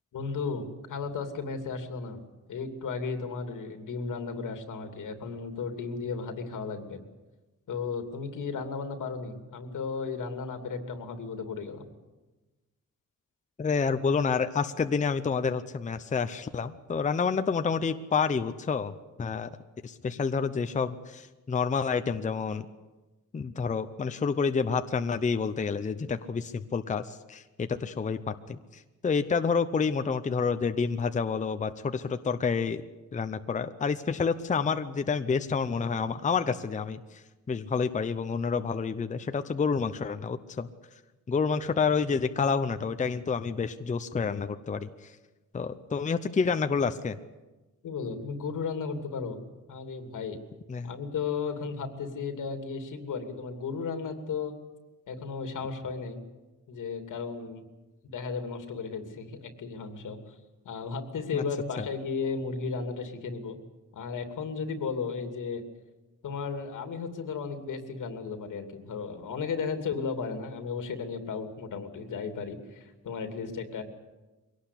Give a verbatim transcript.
বন্ধু, খালা তো আজকে মেসে আসলো না। এই একটু আগেই তোমার ডিম রান্না করে আসলাম আর কি। এখন তো ডিম দিয়ে ভাতই খাওয়া লাগবে। তো তুমি কি রান্না বান্না পারোনি? আমি তো এই রান্না না পেরে একটা মহা বিপদে পড়ে গেলাম। আরে আর বলো না, আর আজকের দিনে আমি তোমাদের হচ্ছে মেসে আসলাম, তো রান্না বান্না তো মোটামুটি পারি বুঝছো। স্পেশাল ধরো যেসব নর্মাল আইটেম, যেমন ধরো মানে শুরু করি যে ভাত রান্না দিয়েই, বলতে গেলে যে যেটা খুবই সিম্পল কাজ, এটা তো সবাই পারতেন। তো এটা ধরো করি মোটামুটি, ধরো যে ডিম ভাজা বলো বা ছোট ছোট তরকারি রান্না করা। আর স্পেশালি হচ্ছে আমার যেটা আমি বেস্ট আমার মনে হয়, আমা- আমার কাছে যে আমি বেশ ভালোই পারি এবং অন্যরাও ভালো রিভিউ দেয়, সেটা হচ্ছে গরুর মাংস রান্না, বুঝছো। গরুর মাংসটা আর ওই যে যে কালা ভুনাটা, ওইটা কিন্তু আমি বেশ জোস করে রান্না করতে পারি। তো তুমি হচ্ছে কি রান্না করলে আজকে? কি বলো, তুমি গরু রান্না করতে পারো? আরে ভাই, নে। আমি তো এখন ভাবতেছি এটা গিয়ে শিখবো আর কি। তোমার গরু রান্নার তো এখনো সাহস হয় নাই, যে কারণ দেখা যাবে নষ্ট করে ফেলছি এক কেজি মাংস। আহ ভাবতেছি এবার আচ্ছা আচ্ছা। বাসায় গিয়ে মুরগির রান্নাটা শিখে নিব। আর এখন যদি বলো এই যে তোমার, আমি হচ্ছে ধরো অনেক বেসিক রান্নাগুলো পারি আর কি। ধরো অনেকে দেখা যাচ্ছে ওগুলো পারে না, আমি অবশ্যই এটা নিয়ে প্রাউড, মোটামুটি যাই পারি। তোমার লিস্ট একটা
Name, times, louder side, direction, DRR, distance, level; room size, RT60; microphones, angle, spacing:
voice 1, 0.1-2.2 2.5-7.0 7.7-11.9 47.8-49.4 49.7-50.4 50.8-54.5 55.1-56.2 56.7-57.6 58.0-60.4 60.6-63.6 63.9-65.6 66.2-73.8, left 5 dB, 80° left, 7 dB, 2.8 m, -34 dB
voice 2, 13.6-18.9 19.2-19.5 19.8-22.6 23.3-32.8 33.1-40.7 41.3-45.1 45.5-47.2 50.7-50.9 61.3-61.4 61.8-61.9, left 5 dB, 25° left, 9 dB, 0.7 m, -29 dB
23.0 x 18.0 x 8.4 m, 1.1 s
wide cardioid pair, 170°, 31 cm